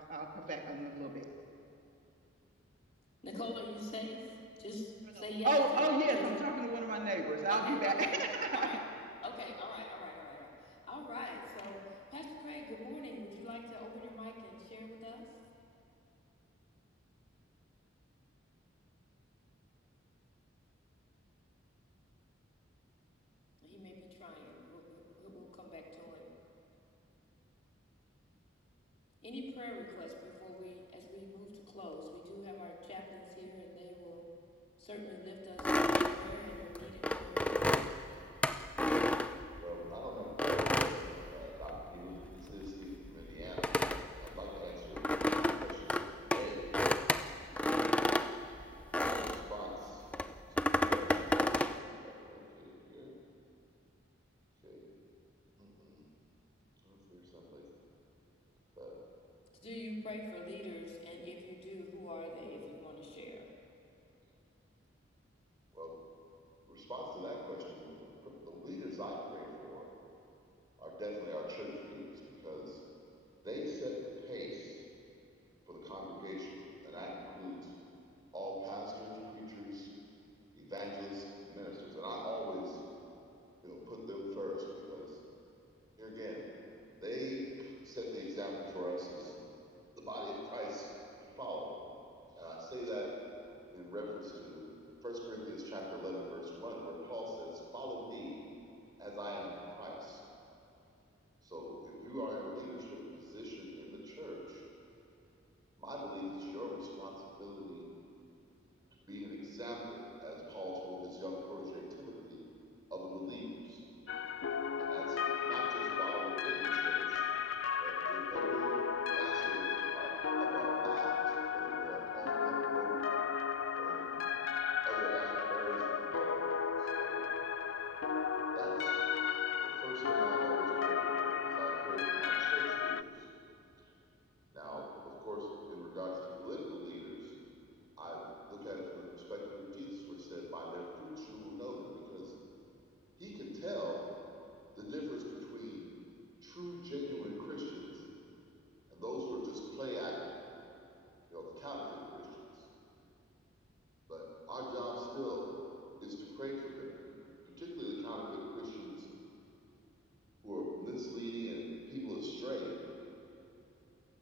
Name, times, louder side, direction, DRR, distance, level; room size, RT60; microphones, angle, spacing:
voice 1, 0.1-1.2 5.1-8.7, right 1 dB, 40° right, 2 dB, 2.4 m, -33 dB
voice 2, 3.2-5.8 6.1-6.4 7.5-8.1 8.5-8.8 9.2-15.3 23.6-26.3 29.2-34.2 34.8-37.5 59.5-63.5, left 1 dB, 30° left, 0 dB, 3.2 m, -45 dB
sound 1, 35.6-39.9 40.4-41.9 42.1-49.5 50.1-51.8, left 1 dB, 5° left, 0.6 m, -32 dB
voice 3, 39.6-41.0 41.3-43.7 44.1-46.7 47.8-48.2 48.9-50.0 50.5-53.1 54.6-54.8 55.6-56.1 56.8-57.6 58.8-59.0 65.7-65.9 66.7-69.9 70.8-72.8 73.4-74.8 75.7-77.7 78.3-79.9 80.5-82.8 83.6-85.2 86.0-86.5 87.0-89.3 90.0-90.9 91.2-91.7 92.3-93.1 93.7-94.6 95.0-98.4 99.0-100.2 101.4-104.6 105.8-107.9 109.1-112.4 112.9-113.8 114.8-117.2 117.8-118.8 119.1-122.9 123.8-124.1 124.8-126.5 126.8-127.2 128.6-129.0 129.6-133.3 134.5-137.3 138.0-142.3 143.2-144.0 144.8-145.9 146.4-148.0 148.9-150.4 151.3-152.7 154.1-155.5 156.0-157.1 157.5-159.1 160.4-162.8, equal, 20° right, 0 dB, 5.2 m, -43 dB
sound 2, 114.1-133.0, left 7 dB, 85° left, 0.5 m, -34 dB
28.0 x 16.0 x 8.9 m, 2.7 s
head